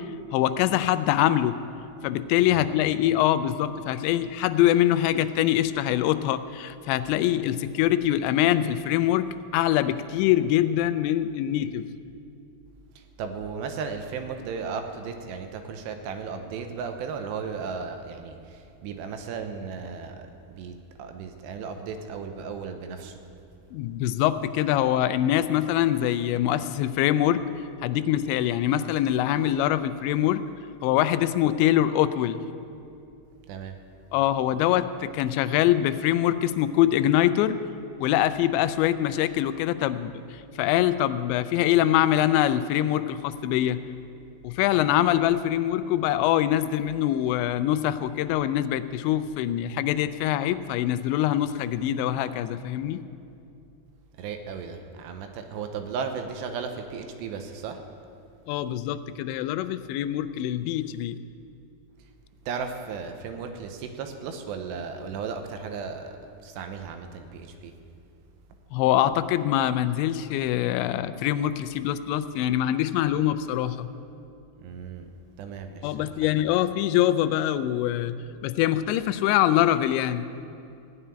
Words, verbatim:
هو كذا حد عامله، فبالتالي هتلاقي ايه اه بالظبط، فهتلاقي حد وقع منه حاجه التاني قشطه هيلقطها، فهتلاقي السكيورتي والامان في الفريم ورك اعلى بكتير جدا من النيتف. طب ومثلا الفريم ورك ده بيبقى اب تو ديت، يعني انت كل شويه بتعمله ابديت بقى وكده، ولا هو بيبقى يعني بيبقى مثلا بيتعمل ابديت اول باول بنفسه؟ بالظبط كده. هو الناس مثلا زي مؤسس الفريم ورك، هديك مثال، يعني مثلا اللي عامل لارافيل فريم ورك هو واحد اسمه تايلور اوتويل. تمام. اه هو دوت كان شغال بفريم ورك اسمه كود اجنايتور، ولقى فيه بقى شويه مشاكل وكده، طب فقال طب فيها ايه لما اعمل انا الفريم ورك الخاص بيا، وفعلا عمل بقى الفريم ورك وبقى اه ينزل منه نسخ وكده، والناس بقت تشوف ان الحاجه ديت فيها عيب فينزلوا لها نسخه جديده وهكذا، فاهمني؟ رايق قوي ده عامه. هو طب لارافيل دي شغاله في البي اتش بي بس صح؟ اه بالظبط كده، هي لارافيل فريم ورك للبي اتش بي. تعرف فريم ورك للسي بلس بلس ولا ولا هو ده اكتر حاجه بتستعملها عامه البي اتش بي؟ هو اعتقد ما منزلش فريم ورك لسي بلس بلس، يعني ما عنديش معلومه بصراحه. امم تمام. اه بس يعني اه في جافا بقى و... بس هي مختلفه شويه عن لارافيل يعني.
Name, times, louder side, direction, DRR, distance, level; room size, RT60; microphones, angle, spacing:
voice 1, 0.3-1.6 2.0-11.9 23.7-27.4 27.8-30.4 30.8-32.4 34.1-37.6 38.0-40.1 40.6-43.8 44.4-53.0 58.5-61.2 68.7-73.9 75.8-78.1 78.4-80.3, left 12 dB, 90° left, 12 dB, 2.9 m, -24 dB
voice 2, 13.0-23.2 33.5-33.7 54.2-57.8 62.5-66.2 66.4-67.7 74.6-75.1 75.4-76.3, right 5 dB, 80° right, 6 dB, 2.9 m, -35 dB
15.0 x 5.6 x 10.0 m, 2.6 s
omnidirectional pair, 5.1 m